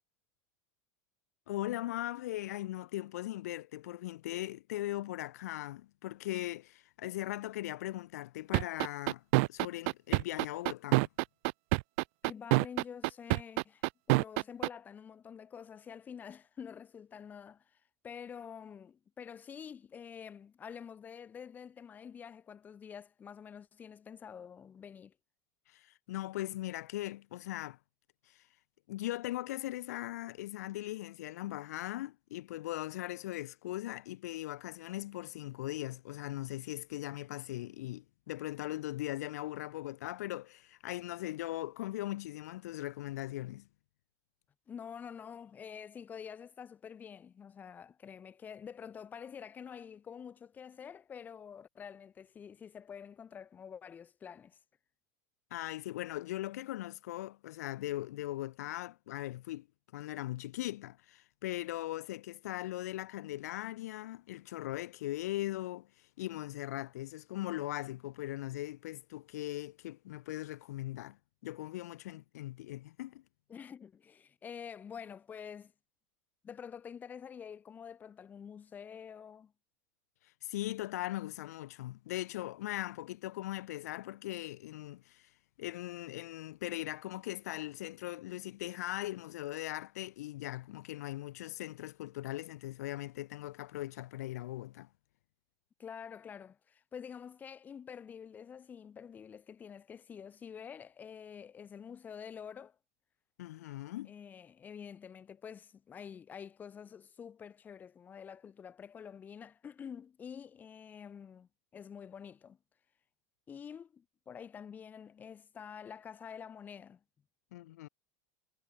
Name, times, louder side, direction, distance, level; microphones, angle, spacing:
voice 1, 1.5-9.2 9.5-11.1 25.7-27.8 28.3-28.5 28.9-43.7 55.5-59.7 59.9-73.2 80.4-85.3 85.6-94.9 103.4-104.1 117.5-117.9, left 15 dB, 85° left, 2.4 m, -39 dB
sound 1, 8.5-14.7, right 30 dB, 55° right, 0.5 m, -26 dB
voice 2, 12.2-25.1 44.7-54.6 73.5-75.7 76.4-79.5 95.8-102.8 104.0-112.6 113.5-117.0, left 7 dB, 20° left, 6.1 m, -48 dB
supercardioid pair, 155°, 8 cm